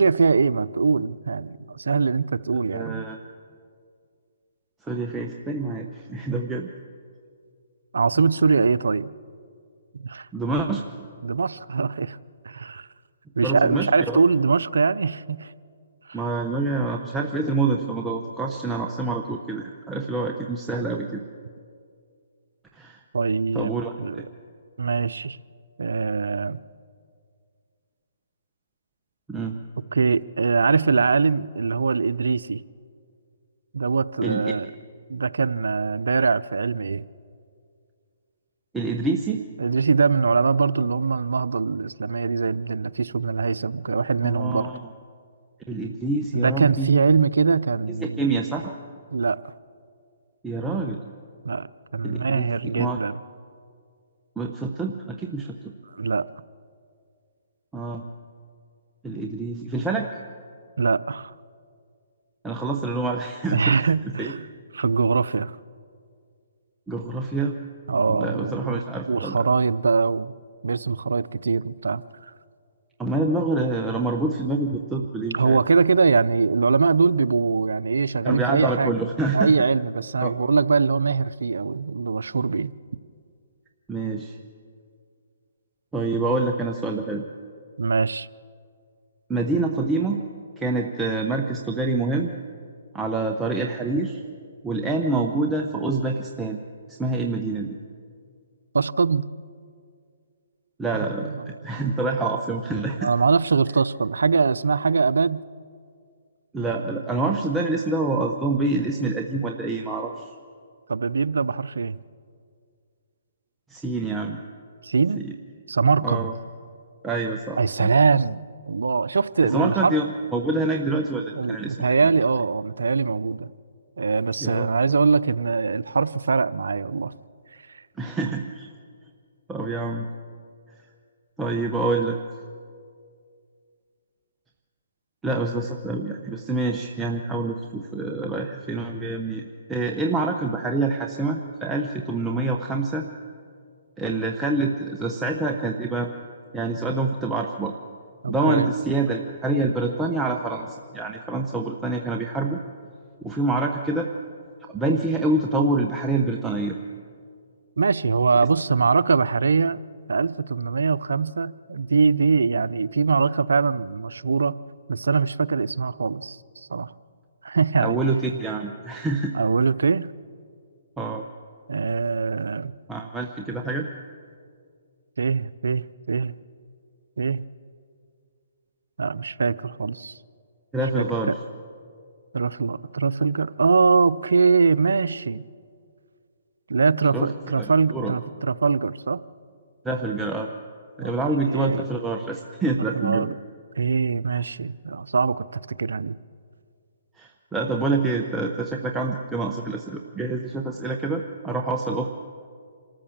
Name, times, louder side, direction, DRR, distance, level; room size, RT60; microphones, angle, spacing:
voice 1, 0.0-3.1 7.9-9.1 10.0-10.3 11.2-12.2 12.4-12.9 13.4-15.5 16.1-16.2 23.1-24.2 24.8-25.4 25.8-26.6 29.9-32.6 33.7-34.7 35.1-37.0 39.6-44.7 46.3-48.3 49.1-49.5 51.4-51.7 51.9-53.2 56.0-56.3 60.8-61.3 63.5-64.4 64.7-65.6 67.9-70.3 70.6-72.0 75.3-78.9 79.3-82.7 87.8-88.3 98.7-99.3 101.2-101.5 103.0-105.4 110.9-112.0 114.8-115.2 115.7-116.3 117.6-119.9 121.3-123.5 124.0-127.1 127.7-127.8 148.2-148.7 157.8-159.8 160.1-164.6 164.9-166.4 166.7-166.9 167.4-168.0 169.3-170.1 171.7-172.7 175.2-176.4 177.2-177.4 179.0-180.1 180.9-181.3 182.3-185.4 186.7-189.2 191.0-191.1 191.5-191.8 192.8-193.3 193.8-196.1, right 5 dB, 80° right, 17 dB, 0.5 m, -22 dB
voice 2, 2.7-3.2 4.8-6.7 10.3-10.8 13.4-14.2 16.1-21.2 22.7-23.0 23.5-24.2 29.3-29.6 34.2-34.5 38.7-39.4 44.2-44.8 45.7-46.9 48.0-48.7 50.4-51.0 52.0-52.5 52.7-53.0 54.4-55.5 57.7-58.0 59.0-60.1 62.4-63.9 64.2-64.3 66.9-67.6 68.1-69.5 73.0-75.6 78.2-79.5 80.2-80.3 83.9-84.4 85.9-87.2 89.3-90.2 90.6-92.3 92.9-94.2 94.6-96.6 97.0-97.7 100.8-103.1 106.5-110.3 113.7-114.4 115.2-115.3 116.0-116.3 117.0-117.9 119.5-120.1 120.3-121.9 124.4-124.7 128.0-128.7 129.5-130.1 131.4-132.2 135.2-143.1 144.0-146.1 146.5-147.7 148.3-152.6 153.2-154.1 154.7-156.8 167.8-169.3 171.0-171.2 172.9-173.9 180.7-181.3 187.1-187.3 187.6-188.1 189.8-190.5 191.0-193.3 194.3-194.4 197.2-202.1, right 3 dB, 10° right, 1 dB, 0.9 m, -26 dB
27.0 x 14.0 x 7.3 m, 2.2 s
hypercardioid pair, 145°, 0 cm